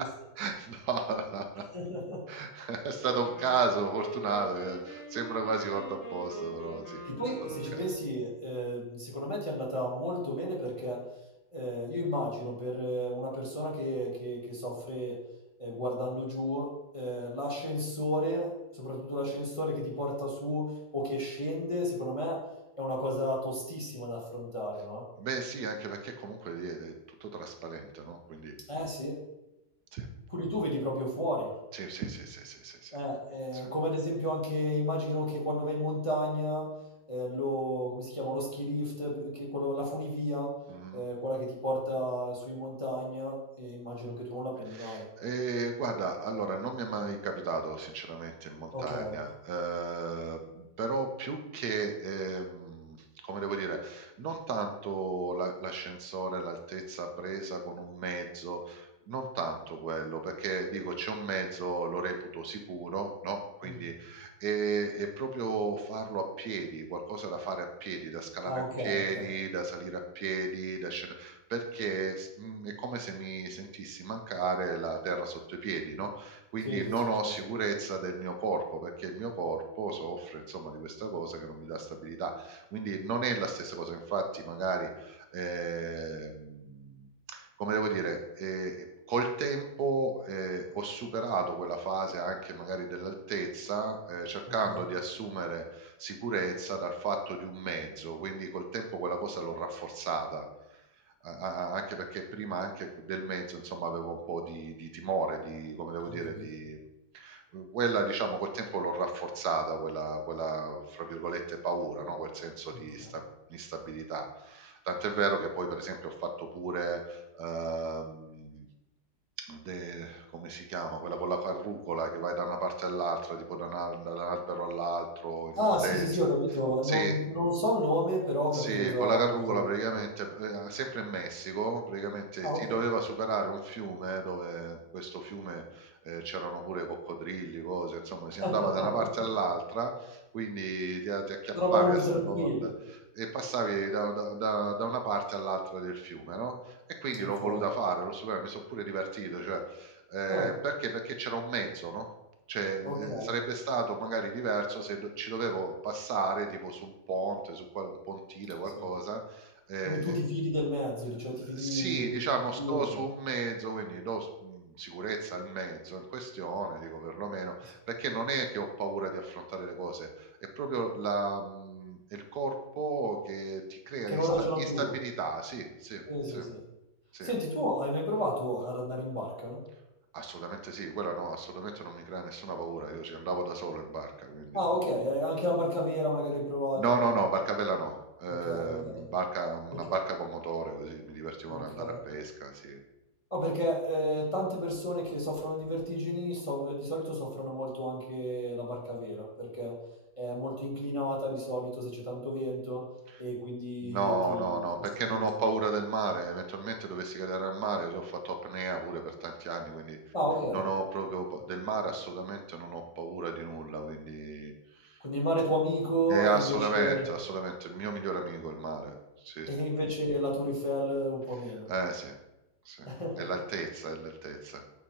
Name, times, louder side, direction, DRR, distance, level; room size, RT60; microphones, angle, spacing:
voice 1, 0.0-1.6 2.3-7.0 7.5-7.6 25.2-26.9 27.2-28.5 29.9-30.1 31.7-32.9 33.5-33.7 40.7-41.0 44.7-53.0 53.2-100.5 100.7-100.8 101.2-106.8 107.1-113.2 113.5-118.7 119.5-126.0 126.8-127.1 128.5-142.0 142.3-142.7 143.1-152.0 152.5-160.1 161.4-170.3 170.6-174.3 174.6-176.0 176.3-176.5 177.1-177.3 180.1-184.6 186.8-192.8 203.1-203.2 203.8-210.0 210.5-214.5 214.8-215.0 216.1-219.5 221.7-222.1 222.7-222.9 223.2-224.6, right 4 dB, 75° right, 6 dB, 1.2 m, -34 dB
voice 2, 1.7-2.2 7.1-11.0 11.5-15.2 15.6-16.7 16.9-22.4 22.8-25.0 28.7-29.2 30.3-31.5 32.9-36.7 37.1-40.5 40.9-45.0 48.7-49.1 63.6-63.8 68.4-69.3 76.6-76.9 77.2-77.3 94.6-94.8 106.0-106.4 113.0-113.1 125.6-129.6 132.4-132.8 138.4-138.9 141.5-142.7 147.2-147.6 150.3-150.5 152.8-153.3 158.7-158.8 159.8-162.2 162.6-163.0 174.1-174.9 176.1-176.6 177.2-179.6 184.5-187.1 188.3-189.0 189.7-189.8 191.5-192.0 193.3-199.7 200.2-202.8 203.2-204.6 205.1-205.2 210.1-210.6 215.0-217.0 219.5-221.7 222.9-223.4, equal, 25° left, -3 dB, 0.9 m, -32 dB
Wind instrument woodwind instrument, 3.0-8.2, right 1 dB, 85° left, 2.1 m, -42 dB
8.3 x 2.9 x 4.2 m, 0.95 s
omnidirectional pair, 1.8 m